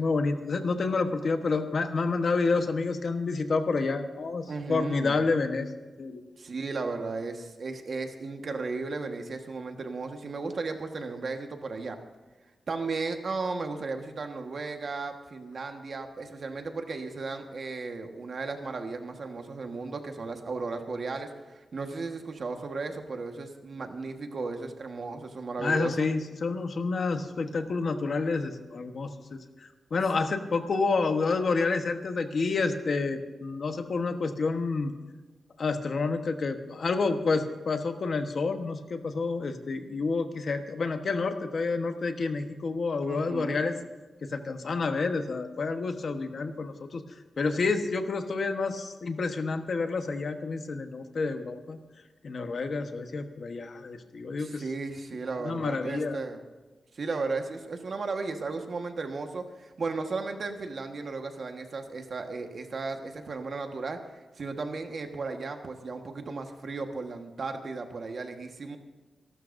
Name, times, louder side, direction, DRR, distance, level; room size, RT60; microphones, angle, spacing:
voice 1, 0.0-5.7 6.0-6.2 25.6-34.9 35.6-43.8 44.2-47.0 47.4-51.8 52.2-54.6 55.4-56.2, left 4 dB, 55° left, 6 dB, 1.1 m, -29 dB
voice 2, 4.5-5.2 6.4-12.0 12.7-26.1 43.0-43.7 54.4-56.4 56.9-64.0 64.3-68.8, right 3 dB, 55° right, 5 dB, 1.4 m, -35 dB
28.0 x 12.5 x 2.6 m, 1.2 s
wide cardioid pair, 140°, 0 cm